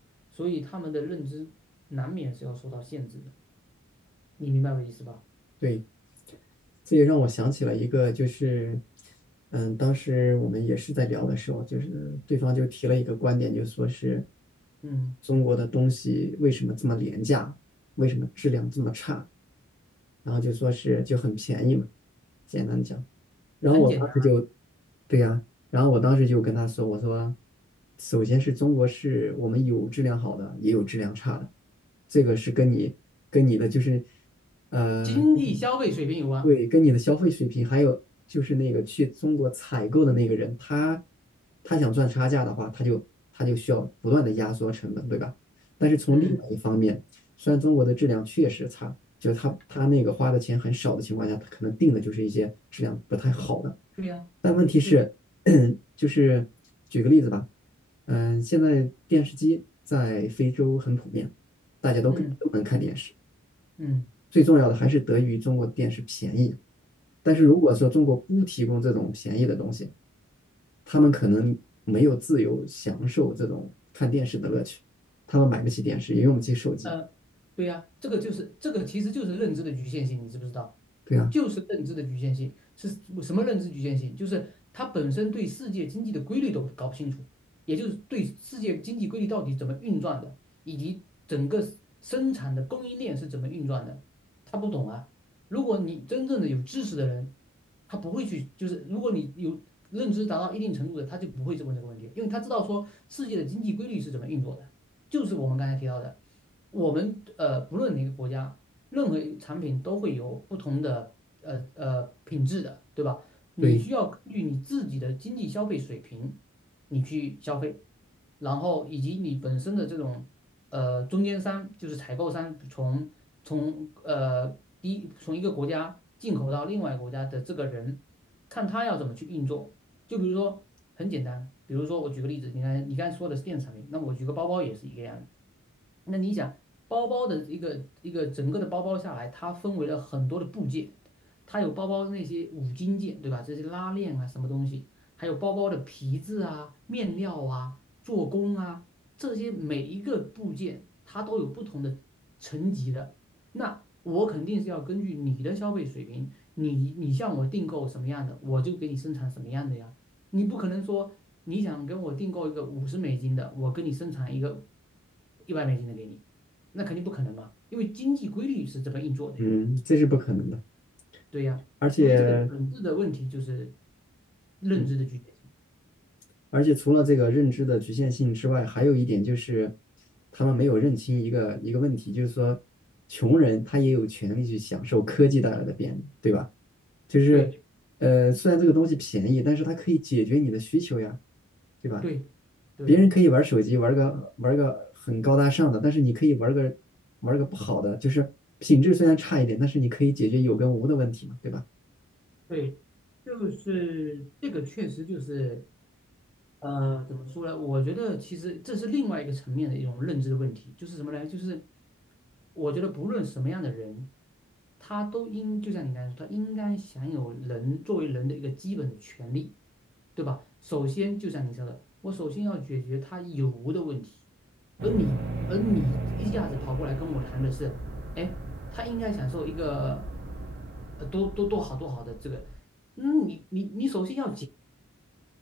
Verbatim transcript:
所以他们的认知难免是要受到限制的。你明白我的意思吧？对，这也让我想起了一个，就是嗯，当时我们也是在聊的时候，就是对方就提了一个观点，就说是嗯，中国的东西为什么这么廉价，为什么质量这么差，然后就说是就很便宜嘛，简单讲。然后我当时就对呀、啊，然后我当时就跟他说，我说首先是中国是我们有质量好的，也有质量差的，这个是跟你跟你的就是呃经济消费水平有关。对，跟你的消费水平，还有就是那个去中国采购的那个人，他他想赚差价的话，他就他就需要不断的压缩成本，对吧？但是从另外一方面，虽然中国的质量确实差，就是他他那个花的钱很少的情况下，他可能定的就是一些质量不太好的。对呀。但问题是，就是举个例子吧，嗯、呃，现在电视机在非洲很普遍，大家都可以都能看电视。嗯。最重要的还是得益于中国电视便宜。但是如果说中国不提供这种便宜的东西，他们可能没有自由享受这种看电视的乐趣，他们买不起电视，也用不起手机。呃，对呀、啊，这个就是这个其实就是认知的局限性，你知不知道？对呀、啊，就是认知的局限性。是什么认知局限性？就是他本身对世界经济的规律都搞不清楚，也就是对世界经济规律到底怎么运转的，以及整个生产的供应链是怎么运转的，他不懂啊。如果你真正的有知识的人，他不会去，就是如果你有认知达到一定程度的，他就不会问这个问题，因为他知道说世界的经济规律是怎么运作的，就是我们刚才提到的，我们呃不论哪个国家，任何产品都会有不同的呃呃品质的，对吧？你需要根据你自己的经济消费水平，你去消费，然后以及你本身的这种呃中间商，就是采购商，从从呃。第一，从一个国家进口到另外一个国家的这个人，看他要怎么去运作。就比如说很简单，比如说我举个例子，你看你刚才说的是电子产品，那我举个包包也是一个样子。那你想，包包的一个一个整个的包包下来，它分为了很多的部件，它有包包的那些五金件，对吧？这些拉链啊，什么东西，还有包包的皮质啊、面料啊、做工啊，这些每一个部件它都有不同的层级的。那我肯定是要根据你的消费水平，你你向我订购什么样的，我就给你生产什么样的呀。你不可能说你想跟我订购一个五十美金的，我给你生产一个一百美金的给你，那肯定不可能嘛，因为经济规律是这么运作的。嗯，这是不可能的。对呀，而且这个本质的问题就是认知的局限性。而且除了这个认知的局限性之外，还有一点就是他们没有认清一个一个问题，就是说。穷人他也有权利去享受科技带来的便利，对吧？就是，呃，虽然这个东西便宜，但是它可以解决你的需求呀，对吧？对。对，别人可以玩手机，玩个玩个很高大上的，但是你可以玩个玩个不好的，就是品质虽然差一点，但是你可以解决有跟无的问题嘛，对吧？对，就是这个确实就是，呃，怎么说呢？我觉得其实这是另外一个层面的一种认知的问题，就是什么呢？就是。我觉得不论什么样的人，他都应就像你刚才说，他应该享有人作为人的一个基本的权利，对吧？首先就像你说的，我首先要解决他有无的问题，而你而你一下子跑过来跟我谈的是，哎，他应该享受一个，呃，多多多好多好的这个，嗯，你你你首先要解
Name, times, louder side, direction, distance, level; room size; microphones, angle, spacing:
voice 1, 0.4-1.5 1.9-3.3 4.4-5.2 14.8-15.1 23.7-24.3 35.0-36.5 46.1-46.4 54.0-54.3 54.8-54.9 62.1-62.3 63.8-64.1 67.4-67.5 76.8-77.1 77.6-80.7 81.3-87.3 87.7-90.4 90.7-91.0 91.3-91.8 92.0-94.0 94.5-95.1 95.5-97.3 97.9-99.6 99.9-104.7 105.1-106.1 106.7-108.6 108.9-111.1 111.4-113.3 113.6-116.4 116.9-117.8 118.4-120.3 120.7-123.1 123.4-124.6 124.8-128.0 128.5-129.7 130.1-130.6 131.0-135.2 136.1-136.6 136.9-140.9 141.5-144.8 145.2-147.8 148.1-148.8 149.2-152.0 152.4-153.1 153.5-159.9 160.3-161.1 161.5-164.6 165.5-166.2 166.7-169.4 171.3-171.6 172.0-173.7 174.6-175.2 187.3-187.5 192.0-192.3 192.8-193.0 202.5-202.8 203.3-205.6 206.6-211.6 212.6-214.1 214.8-219.5 220.2-224.1 224.8-225.2 225.5-227.8 228.2-228.4 228.7-230.1 231.0-232.5 233.0-234.5, left 1 dB, 5° left, 0.5 m, -30 dB
voice 2, 6.9-8.8 9.5-14.2 15.2-17.5 18.0-19.2 20.2-21.9 22.5-23.0 23.6-23.9 24.2-24.4 25.1-25.4 25.7-27.3 28.0-31.5 32.1-32.9 33.3-34.0 34.7-35.2 36.4-38.0 38.3-41.0 41.6-43.0 43.3-45.3 45.8-46.3 46.6-47.0 47.4-48.9 49.2-53.7 54.4-55.0 55.5-56.5 56.9-57.4 58.1-59.6 59.9-61.3 61.8-62.3 62.5-63.1 64.3-66.6 67.2-69.9 70.9-71.6 71.9-73.7 73.9-74.8 75.3-76.9 81.1-81.3 113.6-113.8 169.4-170.6 171.8-172.5 176.5-179.7 180.3-182.6 183.1-186.5 187.1-187.4 188.0-191.2 191.8-192.0 192.9-196.7 197.2-198.3 198.6-201.6, left 1 dB, 50° left, 0.6 m, -23 dB
sound 1, 224.8-232.6, right 2 dB, 45° right, 0.5 m, -36 dB
2.7 x 2.1 x 2.5 m
head